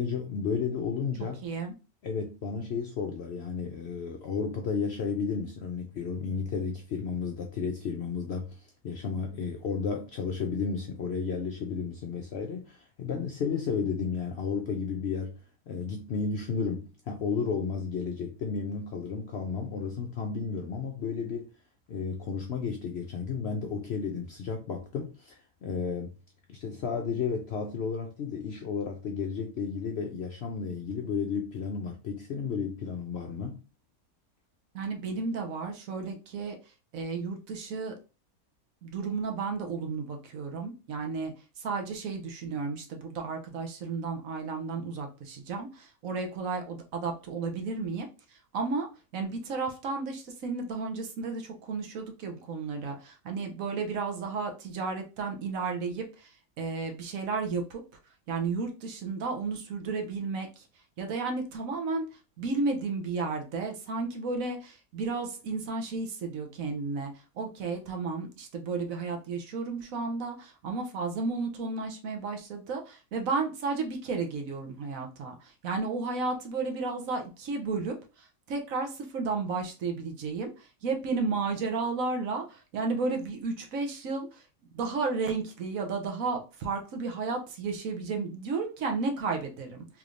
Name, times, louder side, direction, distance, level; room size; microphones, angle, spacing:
voice 1, 0.0-1.4 2.0-15.3 15.7-21.5 21.9-26.1 26.5-33.6, left 5 dB, 65° left, 0.6 m, -33 dB
voice 2, 1.4-1.7 34.7-36.6 36.9-37.9 38.8-48.1 48.3-48.9 49.1-56.3 56.6-57.8 58.3-60.6 61.0-62.1 62.4-84.4 84.7-89.9, right 4 dB, 70° right, 1.1 m, -33 dB
3.5 x 3.2 x 2.5 m
omnidirectional pair, 1.6 m